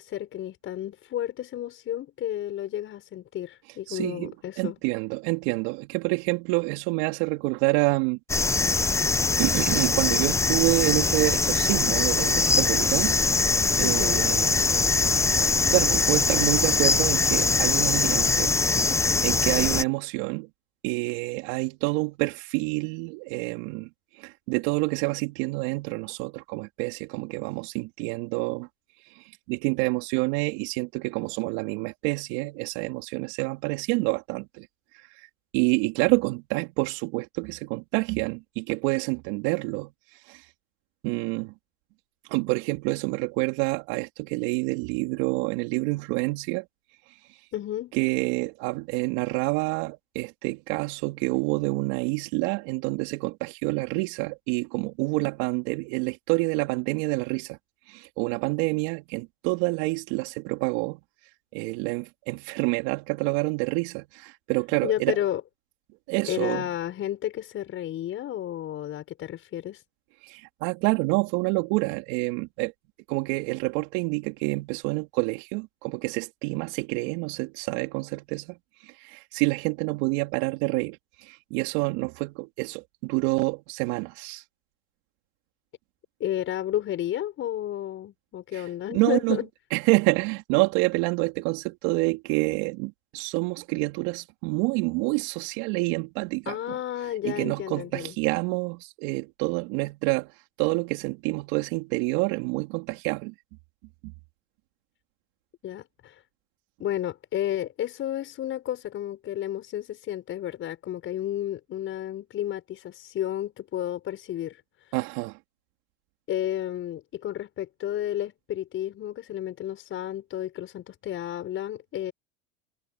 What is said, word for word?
ser que es tan fuerte esa emoción que lo llegas a sentir y Sí, como eso. entiendo, entiendo. Es que, por ejemplo, eso me hace recordar a mm, cuando yo estuve en ese exorcismo de ese sacerdote, eh, claro, pues puedo estar muy de acuerdo en que hay un ambiente, en que hay una emoción, eh, hay todo un perfil em, de todo lo que se va sintiendo dentro de nosotros como especie, como que vamos sintiendo distintas emociones y siento que como somos la misma especie, esas emociones se van pareciendo bastante. Y, y claro, conta- por supuesto que se contagian y que puedes entenderlo. Mm, por ejemplo, eso me recuerda a esto que leí del libro, en el libro Influencia, Ujú. que hab- eh, narraba este caso que hubo de una isla en donde se contagió la risa y como hubo la pandemia, la historia de la pandemia de la risa, o una pandemia que en toda la isla se propagó, eh, la enf- enfermedad catalogaron de risa, pero claro, Ya, era pero eso. ¿era gente que se reía o a qué te refieres? Ah, claro, no, fue una locura. Em, eh, como que el reporte indica que empezó en un colegio, como que se estima, se cree, no se sabe con certeza, si la gente no podía parar de reír. Y eso no fue, co- eso duró semanas. ¿Era brujería o, o qué onda? No, no, no estoy apelando a este concepto de que somos criaturas muy, muy sociales y empáticas, po, Ah, y ya que nos entiendo, entiendo. contagiamos eh, todo nuestra, todo lo que sentimos, todo ese interior es muy contagiable. Ya. Bueno, eh, eso es una cosa, como que la emoción se siente, es verdad, como que hay un- una climatización que puedo percibir. Ajá. Em, y con respecto del espiritismo que se le meten los santos y que los santos te hablan,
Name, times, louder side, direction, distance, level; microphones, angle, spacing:
voice 1, 0.0-4.8 13.8-14.3 47.5-47.9 64.8-65.4 66.3-69.8 86.2-89.5 96.5-98.1 105.6-106.2 106.8-114.9 116.3-122.1, left 12 dB, 40° left, 6.2 m, -32 dB
voice 2, 3.9-9.0 9.4-13.2 13.8-14.6 15.1-18.6 18.9-20.5 20.8-23.9 24.1-28.7 29.1-34.7 34.9-35.3 35.5-40.4 41.0-41.5 42.3-46.6 47.9-57.6 57.9-61.0 61.5-65.2 66.1-66.7 70.2-72.7 73.1-84.4 88.5-89.4 89.7-96.8 97.2-100.3 100.6-103.3 114.9-115.4, right 26 dB, 60° right, 3.4 m, -28 dB
sound 1, 8.3-19.8, left 3 dB, 10° left, 0.7 m, -22 dB
hypercardioid pair, 95°, 30 cm